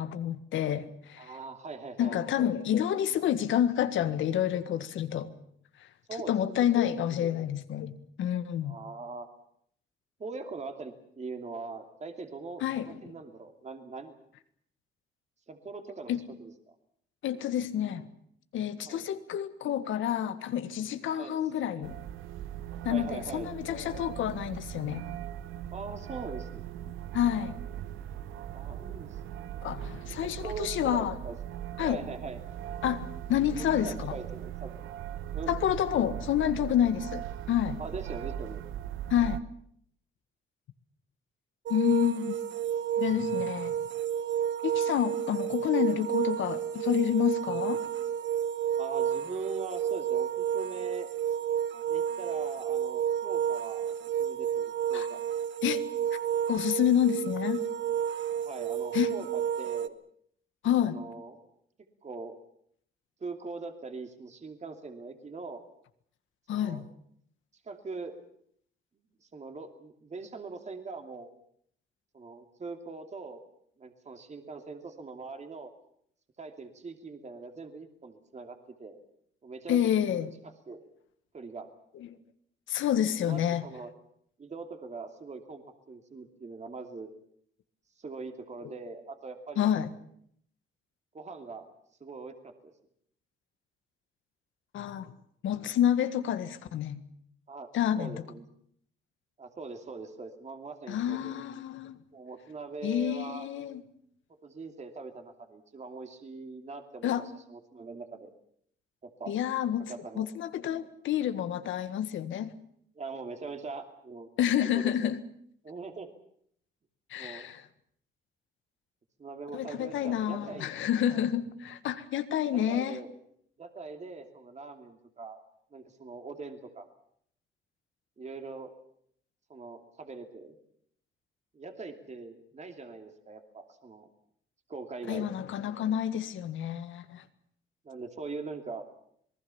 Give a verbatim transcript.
なと思って、ああ、はいはいなんか多はい。分移動にすごい時間かかっちゃうので、いろいろ行こうとすると。ちょっともったそうですね。洞いないかもしれないですね。うん。ああ、洞爺湖のあたりっていうのは、大体どの、どのはい。辺なんだろう。な、な、札幌とかのえ、近くですか？えっとですね、えー千はい。歳空港から多分いちじかんはんぐらいなはいので、そんはいはい。なめちゃくちゃ遠くはないんですよね。ああ、そうなんですね。はい。ああ、いいですね。あ、最初の年札幌ツアーとかは、ですか？はい。はいはいはい。あ、何ツアーですか？近いと思う、多分。うん。札幌ともそんなに遠くないです。はい。あ、ですよね、ですよね。はい。うーん。これですね。リキさん、あの、国内の旅行とか行かれますか？ああ、自分はそうですね、おすすめで言ったら、あの、福岡はおすすめですね、福岡。え、おすすめなんですね。はい、あの、福岡って、あはの、結構、空港だったり、その新幹線の駅の、い。はい。その、近く、その路、電車の路線がもう、その空港と、なんかその新幹線とその周りの栄えてる地域みたいなのが全部一本で繋がってて、もうめちゃえめちゃえ、近くて、距離が。そうですよまずそね。の、移動とかがすごいコンパクトに済むっていうのがまず、すごいいいところで、あとやっぱり、はい。ご飯がすごい美味しかったですね。あ、もつ鍋とかですかね。あ、ラーメンとか。そうですね。あ、そうです、そうです、そうです。ま、まさにそれで、あもうもつあ、鍋は、ええ、本当人生で食べた中で一番美味しいなってうわ、思いましたし、もつ鍋の中で。やっぱ、いやー、もつ、もつ博多の。鍋とビールもまた合いますよね。いや、もうめちゃめちゃ、もう最高でしたね。もう、もつ鍋もこれ食べたい最高でした。あと、屋な台、ー。あ、屋台屋台で、ね。屋台で、そのラーメンとか、なんかそのおでんとか、いろいろ、その、食べれて、屋台ってないじゃないですか、やっぱ、その、福岡以外。あ、今なかなかないですよね。なんで、そういうなんか、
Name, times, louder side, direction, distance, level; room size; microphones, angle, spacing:
voice 1, 0.0-1.3 2.0-5.3 6.3-8.8 12.6-12.9 16.1-16.2 17.2-18.1 18.5-22.0 22.8-25.0 27.1-27.6 29.6-31.2 31.8-32.0 32.8-34.1 35.5-37.8 39.1-39.4 41.7-42.4 43.0-43.7 44.6-47.8 54.9-55.1 55.6-55.8 56.5-57.6 58.9-59.1 60.6-61.0 66.5-66.8 79.7-80.3 82.7-83.7 89.6-89.9 94.7-95.1 95.4-97.0 97.7-98.2 100.9-102.0 102.8-103.8 107.0-107.2 109.3-109.8 110.2-112.5 114.4-115.2 117.1-117.6 119.5-123.0 135.1-137.2, left 10 dB, 80° left, 1.7 m, -29 dB
voice 2, 1.2-2.2 6.1-6.9 7.2-7.5 8.6-9.3 10.2-14.1 15.5-16.1 16.4-16.5 18.9-19.1 21.1-21.4 22.9-23.5 25.7-26.7 28.5-29.2 30.2-31.3 31.9-32.4 33.6-34.8 35.3-35.5 37.8-38.6 48.8-51.1 51.9-55.2 58.3-60.0 60.8-61.5 62.0-62.4 63.2-65.6 66.5-66.8 67.6-68.1 69.2-71.3 72.1-73.4 73.8-75.7 76.4-79.0 79.4-79.9 80.4-80.8 81.3-81.7 83.2-83.9 84.4-87.1 88.0-89.7 91.1-91.7 92.0-92.7 97.5-97.7 98.0-98.4 99.4-101.4 102.1-103.5 104.4-108.3 109.0-109.3 109.9-110.3 112.9-114.3 114.6-115.1 115.6-116.1 117.1-117.5 119.2-120.7 121.1-121.3 122.5-123.1 123.6-125.4 125.7-126.9 128.2-128.7 129.5-130.6 131.5-134.1 134.7-135.3 137.8-138.9, right 4 dB, 35° right, 2.8 m, -42 dB
sound 1, 21.8-39.4, right 11 dB, 90° right, 0.9 m, -39 dB
sound 2, 41.7-59.9, right 10 dB, 65° right, 1.2 m, -31 dB
26.5 x 19.5 x 7.1 m
cardioid pair, 90°, 20 cm